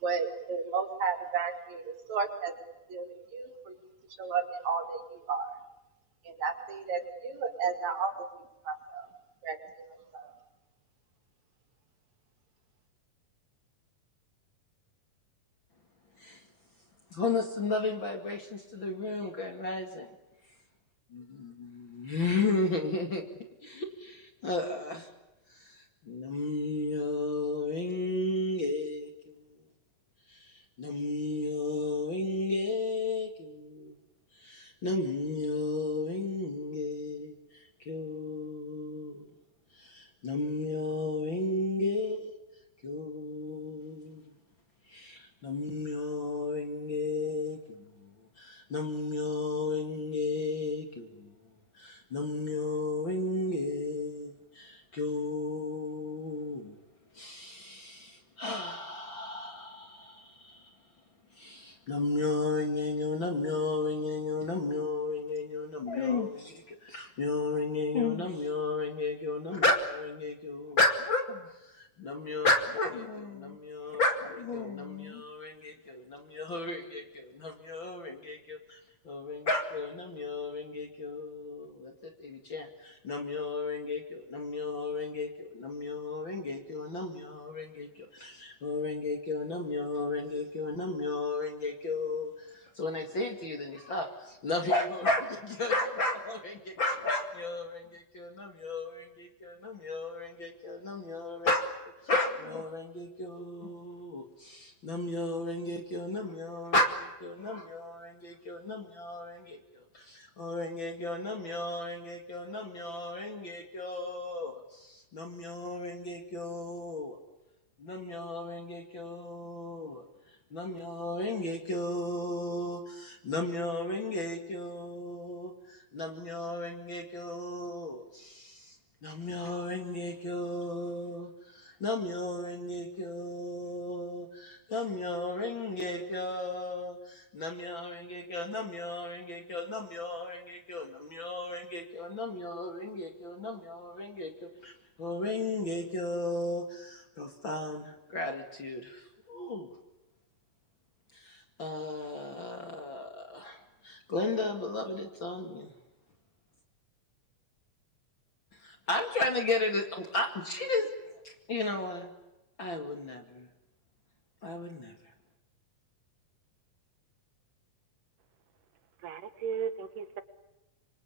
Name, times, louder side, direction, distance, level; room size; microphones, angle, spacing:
voice 1, 0.0-2.5 2.9-3.1 3.3-3.8 4.2-5.6 6.3-8.1 8.7-9.1 9.4-10.3, right 5 dB, 60° right, 3.4 m, -33 dB
voice 2, 17.1-20.1 21.1-25.1 25.5-29.5 30.3-33.9 34.3-39.3 39.7-42.4 42.8-44.3 44.9-51.3 51.7-56.8 57.1-60.7 61.3-101.6 102.0-117.2 117.8-120.0 120.5-128.8 129.0-144.7 145.0-149.7 151.1-155.7 158.6-160.9 161.2-162.1 162.6-163.5 164.4-164.9, left 2 dB, 40° left, 2.7 m, -34 dB
voice 3, 169.0-170.2, right 7 dB, 80° right, 3.1 m, -35 dB
26.0 x 26.0 x 8.5 m
omnidirectional pair, 3.8 m